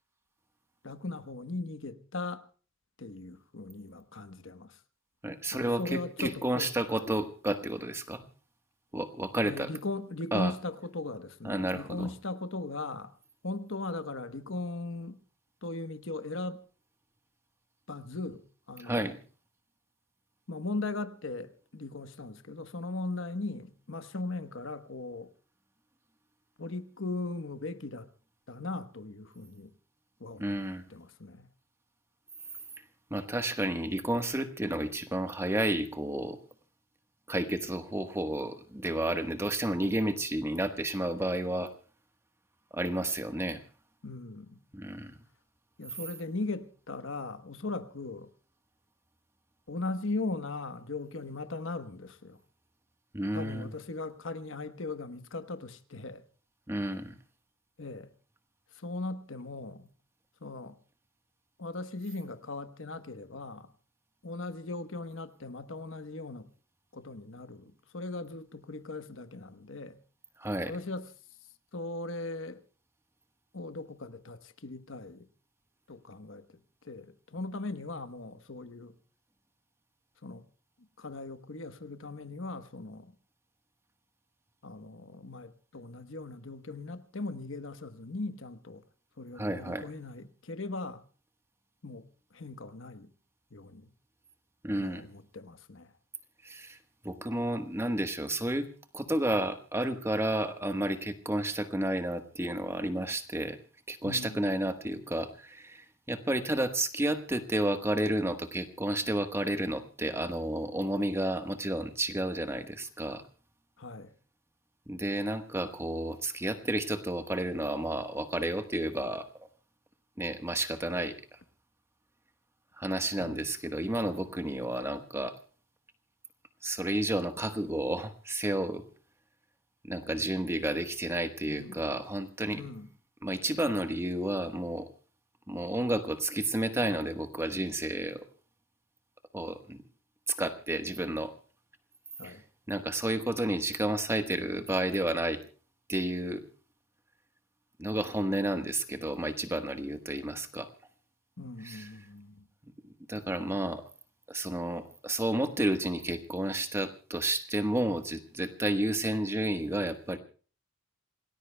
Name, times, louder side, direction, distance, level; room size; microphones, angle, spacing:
voice 1, 0.8-2.5 3.0-4.8 5.5-7.1 9.4-13.1 13.4-15.2 15.6-16.6 17.9-18.4 18.7-19.1 20.5-25.3 26.6-28.1 28.5-29.7 30.2-30.6 30.9-31.5 44.0-44.6 45.8-48.3 49.7-52.4 53.3-56.2 57.8-58.1 58.7-59.9 60.4-60.8 61.6-63.7 64.2-66.5 66.9-70.0 70.6-71.1 71.7-72.6 73.5-75.3 75.9-78.9 80.2-80.4 81.0-83.1 84.6-88.8 89.2-91.0 91.8-92.1 92.3-93.1 93.5-93.9 94.7-95.9 104.0-104.4 113.8-114.1 123.2-123.5 131.4-131.8 132.5-132.9 142.2-142.4 151.4-152.5, left 2 dB, 65° left, 1.1 m, -38 dB
voice 2, 5.2-8.2 8.9-9.7 10.3-10.5 11.4-12.1 18.8-19.2 30.4-30.8 33.1-36.4 37.3-41.7 42.7-43.6 44.7-45.1 53.1-53.7 56.7-57.1 70.4-70.7 89.4-89.9 94.6-95.0 96.4-96.8 97.0-98.7 98.9-103.6 103.9-113.2 114.9-119.3 120.2-121.2 122.8-125.3 126.6-128.8 129.8-132.6 133.2-134.9 135.5-138.2 139.3-139.8 140.3-141.3 142.2-142.3 142.7-145.4 145.9-146.4 147.8-150.7 151.6-151.9 152.6-152.7 153.1-153.8 154.3-160.2, right 1 dB, 10° right, 1.3 m, -31 dB
28.0 x 18.5 x 2.3 m
head